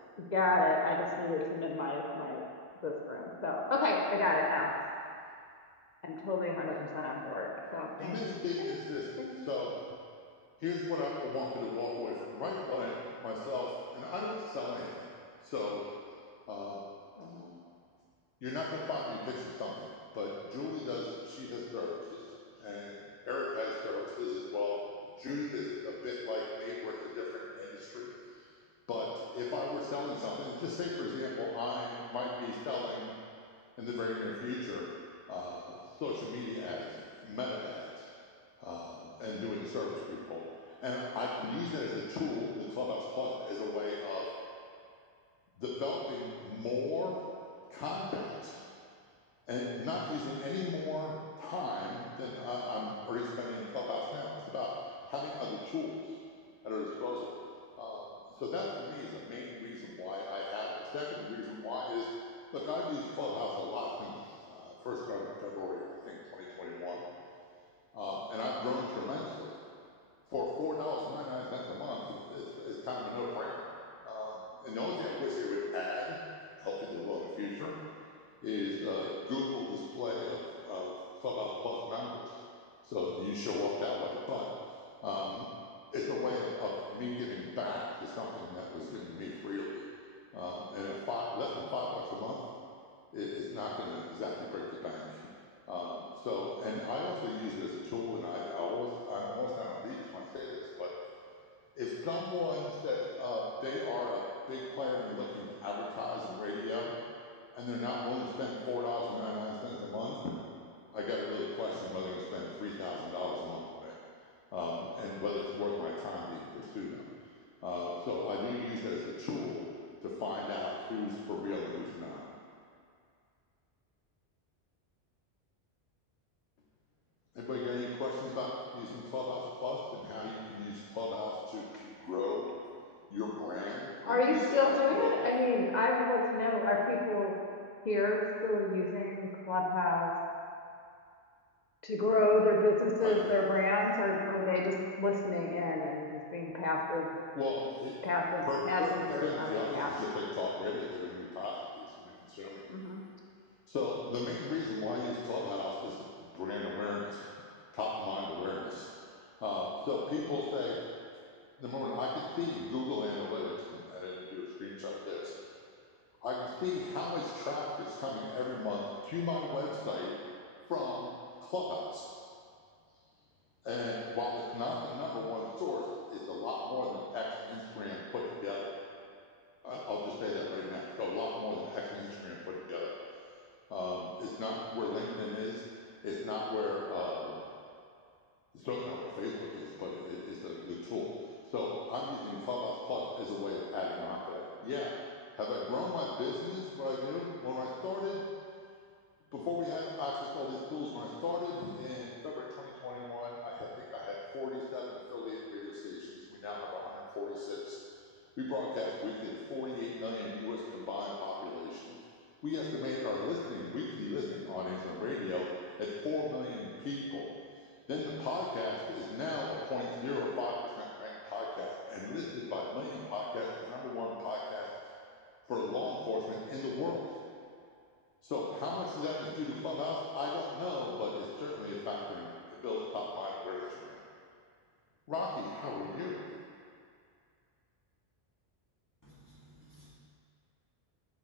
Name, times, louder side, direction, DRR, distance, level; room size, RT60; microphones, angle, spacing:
voice 1, 0.2-2.4 2.8-4.7 6.0-8.1 8.6-8.7 9.2-9.4 17.2-17.5 134.0-137.3 137.8-140.1 141.8-147.1 148.0-149.9 152.7-153.0, left 2 dB, 50° left, -1 dB, 0.6 m, -30 dB
voice 2, 8.0-9.8 10.6-15.1 15.4-15.8 16.5-16.9 18.4-24.8 25.2-28.5 28.9-33.1 33.8-34.9 35.3-38.1 38.6-44.3 45.6-47.2 47.7-48.6 49.5-56.2 56.6-57.4 57.8-62.1 62.5-67.1 67.9-69.5 70.3-73.7 74.0-76.2 76.6-77.7 78.4-82.4 82.8-84.5 85.0-85.5 85.9-89.8 90.3-92.5 93.1-95.2 95.7-100.9 101.8-106.9 107.5-110.3 110.9-114.0 114.5-117.1 117.6-119.8 120.0-122.3 127.3-132.5 133.1-135.3 143.0-143.3 147.3-148.0 148.5-148.9 149.2-152.7 153.7-156.1 156.3-157.3 157.7-160.8 161.6-165.4 166.2-170.1 170.7-171.1 171.4-172.1 173.6-178.7 179.6-182.9 183.7-185.6 186.0-187.4 188.5-194.9 195.4-198.2 199.3-207.8 208.4-212.0 212.4-215.5 215.8-217.3 217.9-224.7 225.5-227.2 228.2-234.0 235.1-236.2, left 3 dB, 85° left, -3 dB, 1.0 m, -37 dB
voice 3, 239.2-239.9, right 1 dB, 15° left, -9 dB, 1.7 m, -57 dB
7.3 x 4.5 x 4.2 m, 2.3 s
omnidirectional pair, 1.1 m